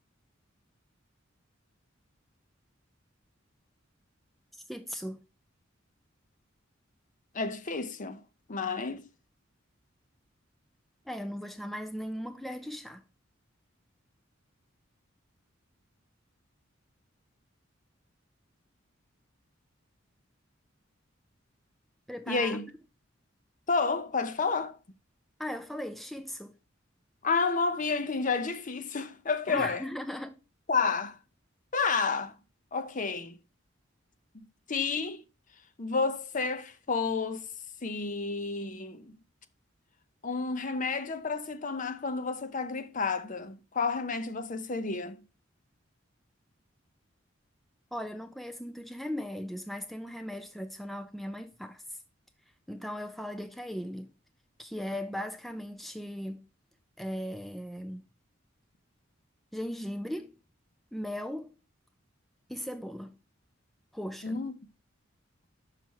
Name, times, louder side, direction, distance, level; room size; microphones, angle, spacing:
voice 1, 4.5-5.2 11.1-13.0 22.1-22.6 25.4-26.5 29.5-30.4 47.9-52.0 52.7-54.1 54.6-56.5 57.0-58.0 59.5-60.4 60.9-61.5 62.5-63.1 63.9-64.4, equal, ahead, 0.3 m, -38 dB
voice 2, 7.3-8.2 8.5-9.0 22.3-22.6 23.7-24.8 27.2-29.8 30.7-31.2 31.7-32.4 32.7-33.3 34.7-35.2 35.8-37.4 37.8-39.2 40.2-45.2 64.2-64.5, left 4 dB, 40° left, 0.7 m, -30 dB
5.8 x 5.7 x 4.6 m
head